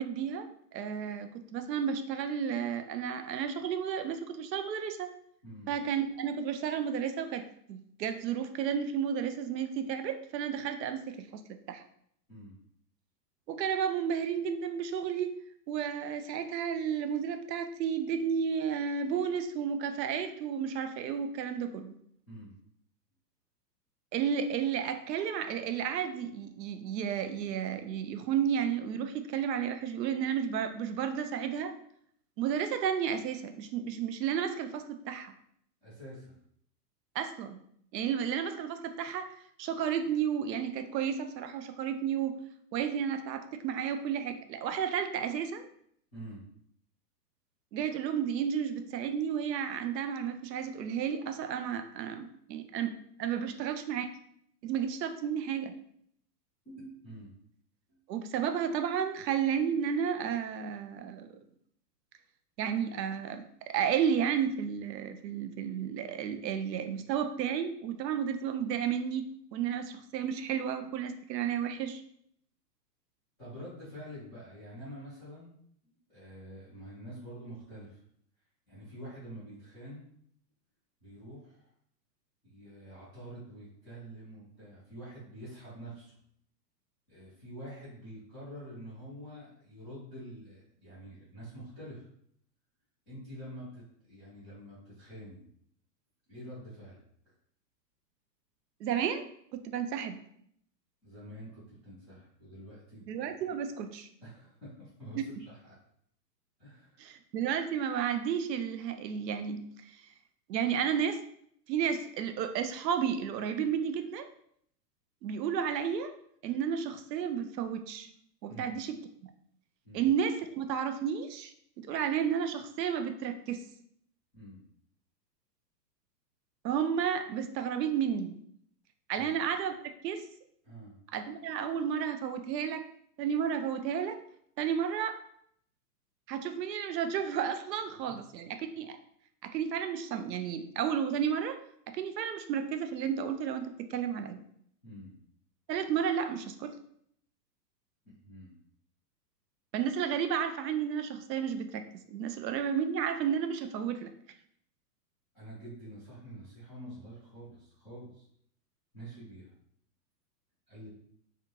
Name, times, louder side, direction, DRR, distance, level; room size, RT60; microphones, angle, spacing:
voice 1, 0.0-5.1 5.7-11.8 13.5-15.4 15.7-21.9 24.1-31.8 32.4-35.3 37.1-37.6 37.9-42.4 42.7-45.7 47.7-54.1 54.6-55.7 58.1-61.3 62.6-69.2 69.5-72.0 98.8-99.3 99.5-100.2 103.1-104.1 105.2-105.3 107.0-110.0 110.5-111.2 111.7-114.3 115.2-116.1 116.4-118.1 118.4-119.0 119.2-119.3 119.9-123.6 126.6-128.4 129.1-129.8 130.0-130.3 131.1-132.9 133.2-134.2 134.6-135.2 136.3-139.0 139.4-141.6 141.9-144.4 145.7-146.7 149.7-154.1, right 8 dB, 80° right, 9 dB, 0.6 m, -32 dB
voice 2, 35.8-36.3 46.1-46.4 56.6-57.3 57.9-58.0 73.4-75.5 75.8-78.0 78.7-80.0 81.0-81.7 82.5-86.2 87.1-92.0 93.1-95.4 96.3-97.0 101.0-103.0 104.2-105.8 106.6-107.1 118.5-118.8 119.8-120.1 124.3-124.6 129.1-129.3 130.6-131.0 138.1-138.2 144.8-145.1 148.0-148.5 155.3-158.3 158.9-159.5 160.7-160.9, equal, ahead, -26 dB, 0.3 m, -47 dB
3.3 x 2.5 x 2.9 m, 0.68 s
hypercardioid pair, 145°, 49 cm